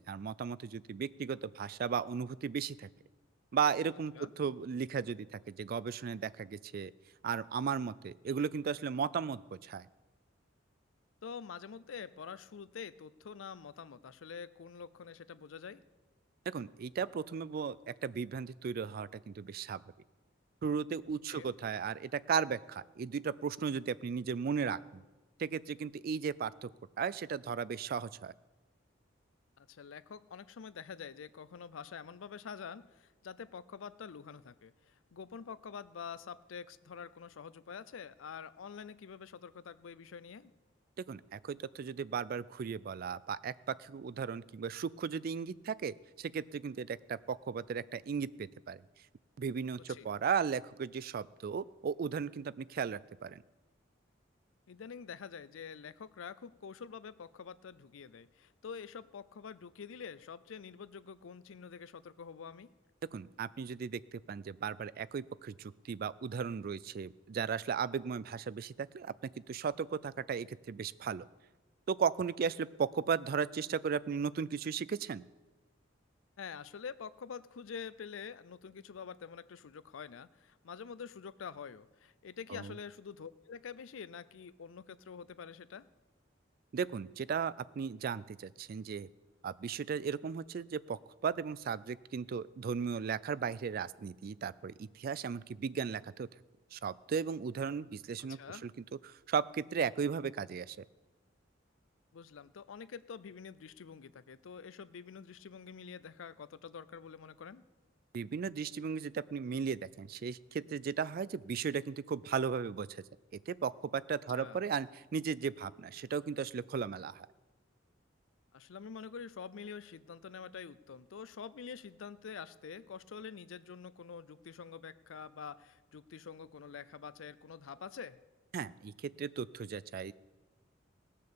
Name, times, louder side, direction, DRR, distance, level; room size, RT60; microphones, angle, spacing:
voice 1, 0.1-2.9 3.5-6.9 7.2-9.9 16.5-19.8 20.6-25.0 25.4-26.7 27.0-28.3 41.0-48.8 49.4-53.4 63.1-69.1 69.5-71.3 71.9-75.2 82.5-82.7 86.7-89.1 89.4-96.3 96.7-98.7 99.0-100.8 108.1-113.0 113.5-117.3 128.5-130.1, right 6 dB, 50° right, 19 dB, 0.3 m, -36 dB
voice 2, 11.2-15.8 21.3-21.5 29.6-40.5 49.9-50.1 54.7-62.7 76.4-85.9 98.3-98.7 102.1-107.6 114.3-114.6 118.5-128.2, left 6 dB, 90° left, 17 dB, 0.5 m, -47 dB
18.0 x 6.6 x 6.9 m, 1.2 s
head